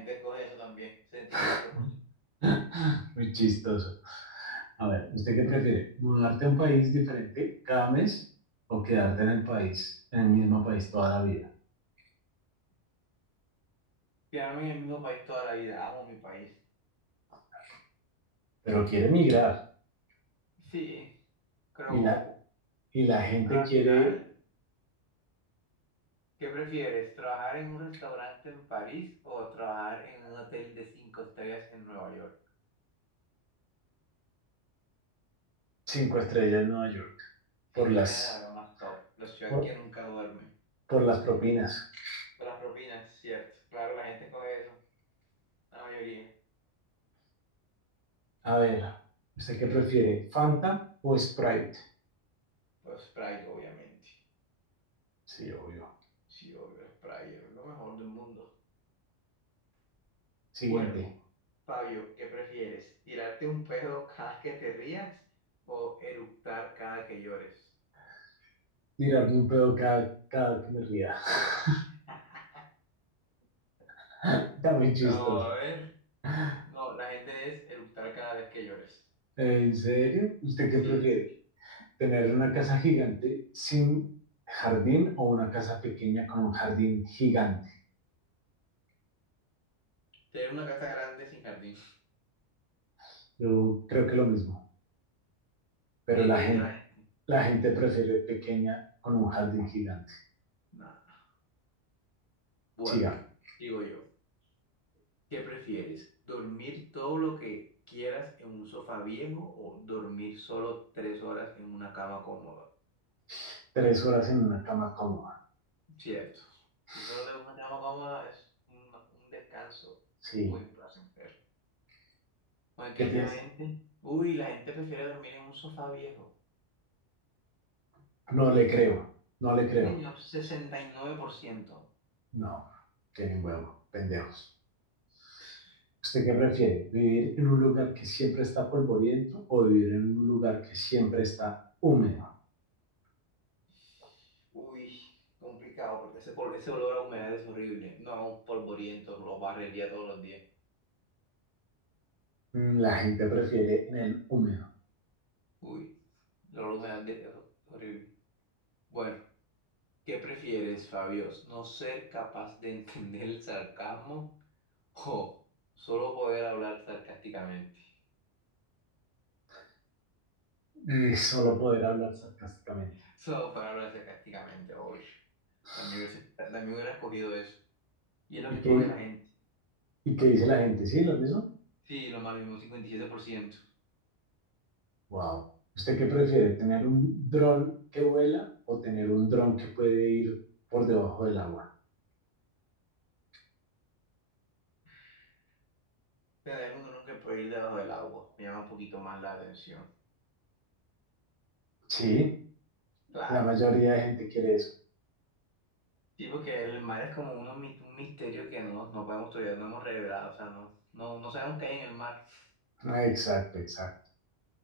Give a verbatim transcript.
Eso también. Muy chistoso. A ver, ¿usted qué prefiere? ¿Mudarte a un país diferente cada mes o quedarte en el país, en el mismo país toda la vida? Quedarme en el mismo país toda la vida. Amo mi país. Pero quiere emigrar. Sí. Creo y, la, y la gente quiere... ¿Qué prefieres? ¿Trabajar en un restaurante en París o trabajar en un hotel de cinco estrellas en Nueva York? Cinco estrellas en Nueva York. Por sí, las... Más top. La ciudad por, que nunca duerme. Por las propinas. Por las propinas, cierto. Claro, la gente coge eso. La mayoría. A ver, ¿usted qué prefiere? ¿Fanta o Sprite? Pues Sprite, obviamente. Sí, obvio. Sí, obvio, Sprite es lo mejor del mundo. Siguiente. Bueno, Fabio, ¿qué prefieres? ¿Tirarte un pedo cada que te rías o eructar cada que llores? Tirarme un pedo cada, cada que me ría. Está muy chistoso. No, a ver. No, la gente es eructar cada vez que llores. ¿En serio? ¿Usted qué sí. prefiere? ¿Tener una casa gigante sin jardín o una casa pequeña con un jardín gigante? Tener una casa grande sin jardín. Yo creo que lo mismo. Pero sí, la, gente, no. la gente prefiere pequeña con un jardín gigante. No. Bueno, Siga. digo yo. ¿Qué prefieres? ¿Dormir todo lo que quieras en un sofá viejo o dormir solo tres horas en una cama cómoda? Tres horas en una cama cómoda. Cierto. Si solo de una cama cómoda es un, un descanso sí. muy placentero. Porque la gente, uy, la gente prefiere dormir en un sofá viejo. No le creo, no le creo. Señor, sesenta y nueve por ciento. No, tienen huevo, pendejos. ¿Usted qué prefiere? ¿Vivir en un lugar que siempre está polvoriento o vivir en un lugar que siempre está húmedo? Uy, complicado, porque ese, ese olor a humedad es horrible. No, un polvoriento, lo barrería todos los días. La gente prefiere en el húmedo. Uy, la humedad es horrible. Bueno, ¿qué prefieres, Fabio? ¿No ser capaz de entender el sarcasmo o solo poder hablar sarcásticamente? Eh, solo poder hablar sarcásticamente. Solo poder hablar sarcásticamente, obvio. También, también hubiera escogido eso. Y es lo que escoge la gente. ¿Y qué dice la gente? ¿Sí, lo mismo? Sí, lo mismo, cincuenta y siete por ciento. Wow. ¿Usted qué prefiere? ¿Tener un dron que vuela o tener un dron que puede ir por debajo del agua? Tener un dron que puede ir debajo del agua me llama un poquito más la atención. Sí, claro. La mayoría de gente quiere eso. Sí, porque el mar es como un misterio que no, no podemos todavía, no hemos revelado, o sea, no, no, no sabemos qué hay en el mar. Exacto, exacto.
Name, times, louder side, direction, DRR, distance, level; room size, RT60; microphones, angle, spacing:
voice 1, 0.0-1.8 14.3-16.5 20.6-21.1 21.7-22.3 23.5-24.3 26.4-32.3 37.7-40.5 42.4-44.8 45.7-46.3 52.8-54.2 56.3-58.5 60.7-61.0 61.7-65.2 65.7-67.7 72.1-72.7 75.0-75.9 76.7-79.0 80.8-81.1 90.3-91.9 96.2-96.8 100.7-101.2 102.8-103.1 103.6-104.0 105.3-112.7 116.0-116.6 116.9-120.0 120.5-121.3 122.8-126.3 129.7-131.8 135.4-135.8 143.7-145.1 145.4-150.4 155.6-155.9 156.5-158.1 158.9-159.2 160.1-164.3 164.9-165.3 165.8-167.9 172.9-175.2 175.7-177.6 178.3-179.1 181.9-183.6 194.9-195.3 196.5-199.9 203.1-203.5 206.2-212.5, right 2 dB, 30° left, -5 dB, 0.7 m, -39 dB
voice 2, 1.3-1.9 2.4-8.2 8.7-11.4 17.5-17.8 18.7-19.6 21.9-22.2 22.9-24.1 35.9-37.1 37.7-38.4 39.5-39.7 40.9-42.2 48.4-48.9 49.4-50.8 51.0-51.8 55.3-55.9 60.5-61.0 68.1-68.2 69.0-70.1 70.3-71.8 74.1-75.4 76.2-76.6 79.4-81.2 81.6-84.1 84.5-87.6 93.0-94.6 96.1-96.6 97.3-98.8 99.0-100.2 102.8-103.1 113.3-115.3 116.9-117.2 120.2-120.6 123.0-123.3 128.3-129.0 129.4-129.9 132.3-132.6 133.1-134.5 135.2-135.6 136.0-141.5 141.8-142.3 152.5-154.6 169.5-169.6 170.8-172.1 172.4-172.9 175.7-176.0 178.6-178.9 180.1-181.4 185.1-185.4 185.8-190.3 190.7-191.6 201.9-202.3 203.3-204.7 212.8-213.9, right 2 dB, 50° right, -1 dB, 0.7 m, -27 dB
4.1 x 2.1 x 2.3 m, 0.41 s
omnidirectional pair, 1.2 m